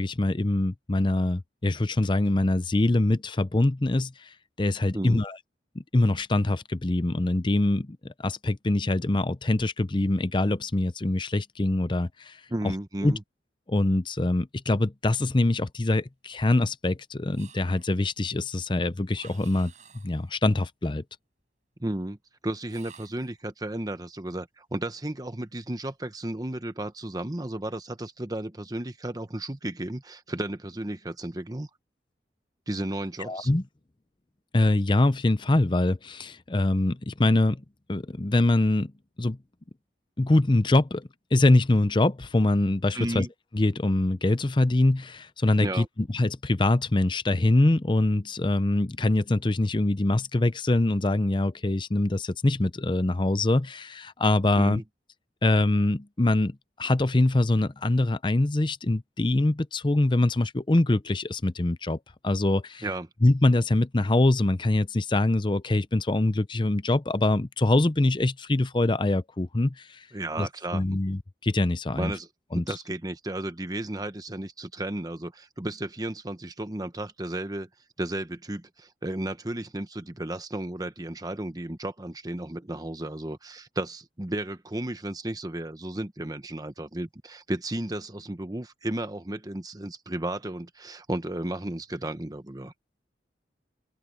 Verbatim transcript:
ich mal, in meiner ja, ich würde schon sagen, in meiner Seele mit verbunden ist, der ist halt Mhm. immer immer noch standhaft geblieben. Und in dem Aspekt bin ich halt immer authentisch geblieben, egal ob's mir jetzt irgendwie schlecht ging oder auch Mhm, gut. mhm. Und, ähm, ich glaube, das ist nämlich auch dieser Kernaspekt, äh, der halt sehr wichtig ist, dass er wirklich auch immer, ja, standhaft bleibt. Mhm. Du hast dich in der Persönlichkeit verändert, hast du gesagt. Und das hing auch mit diesen Jobwechseln unmittelbar zusammen? Also, war das hat das für deine Persönlichkeit auch 'n Schub gegeben, für deine Persönlichkeitsentwicklung? Diese neuen Jobs? Ja. Äh, ja, auf jeden Fall, weil, ähm, ich meine, äh, wenn man so gut 'n Job ist ja nicht nur 'n Job, wo man beispielsweise Mhm. hingeht, um Geld zu verdienen, sondern da Ja. geht man auch als Privatmensch dahin und, ähm, kann jetzt natürlich nicht irgendwie die Maske wechseln und sagen: „Ja, okay, ich nehme das jetzt nicht mit, äh, nach Hause.“ Aber, Mhm. ähm, man hat auf jeden Fall so 'ne andere Einsicht in dem bezogen, wenn man zum Beispiel unglücklich ist mit dem Job. Also, Ja. nimmt man das ja mit nach Hause. Man kann jetzt nicht sagen so: „Okay, ich bin zwar unglücklich im Job, aber zu Hause bin ich echt Friede, Freude, Eierkuchen.“ Das, Ja, klar. ähm, geht ja nicht so Man einfach ist und das geht nicht. Also, die Wesenheit ist ja nicht zu trennen. Also, du bist ja vierundzwanzig Stunden am Tag derselbe derselbe Typ. Äh, natürlich nimmst du die Belastung oder die Entscheidungen, die im Job anstehen, auch mit nach Hause. Also, das wäre komisch, wenn's nicht so wäre. So sind wir Menschen einfach. Wir wir ziehen das aus'm Beruf immer auch mit ins ins Private und und, äh, machen uns Gedanken darüber.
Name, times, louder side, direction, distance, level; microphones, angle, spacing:
voice 1, 0.0-4.3 4.6-5.4 5.7-12.4 12.6-12.7 13.0-13.2 13.7-19.7 20.0-21.0 33.3-33.6 34.5-37.6 37.9-38.9 39.2-39.4 40.2-43.3 43.5-54.8 55.4-62.8 63.2-70.1 70.4-72.1 72.5-72.6, left 2 dB, 25° left, 0.6 m, -24 dB
voice 2, 12.5-13.2 21.8-22.2 22.4-31.7 32.7-33.5 42.9-43.3 45.6-45.9 54.5-54.8 62.8-63.1 70.1-71.0 72.0-72.3 72.5-77.7 78.0-92.7, right 1 dB, 20° right, 1.0 m, -33 dB
sound 1, 17.3-18.1 19.1-20.3 22.6-23.4, right 6 dB, 45° right, 5.3 m, -52 dB
head